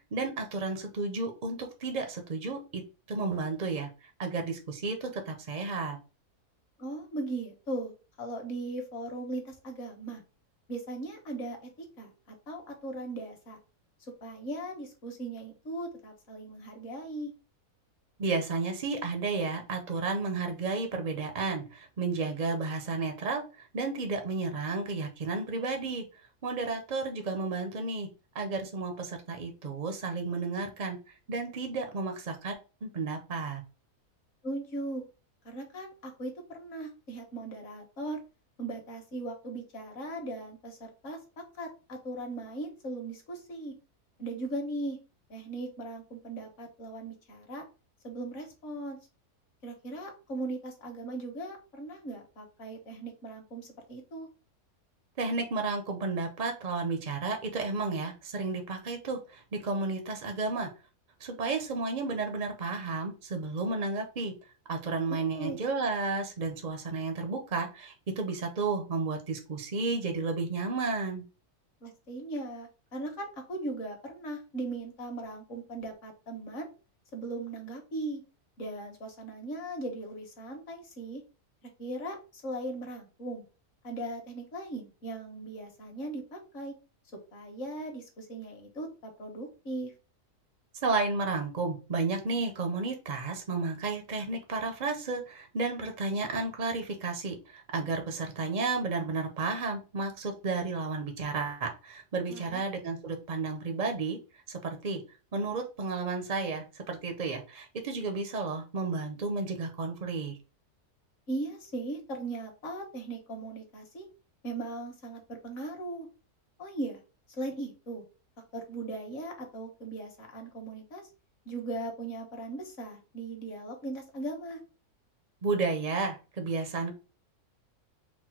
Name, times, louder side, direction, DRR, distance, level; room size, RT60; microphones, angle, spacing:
voice 1, 0.1-2.8 3.1-6.0 18.2-26.0 26.4-28.1 28.3-31.0 31.3-33.6 55.2-60.7 61.2-64.3 64.7-71.2 90.8-104.2 104.5-105.0 105.3-110.4 125.4-126.9, right 3 dB, 50° right, 6 dB, 0.5 m, -32 dB
voice 2, 6.8-7.9 8.2-10.2 10.7-11.7 12.0-13.6 14.2-17.3 34.4-35.0 35.4-38.2 38.6-41.2 41.6-43.7 44.2-45.0 45.3-47.6 48.0-49.0 49.6-54.3 65.3-65.6 71.8-76.7 77.1-78.2 78.6-81.2 81.6-83.4 83.8-86.7 87.3-89.9 102.3-102.6 111.3-114.1 114.4-116.1 116.6-117.0 117.3-118.0 118.5-121.0 121.4-124.6, right 2 dB, 55° left, 3 dB, 1.4 m, -38 dB
4.3 x 2.0 x 4.3 m, 0.33 s
omnidirectional pair, 1.6 m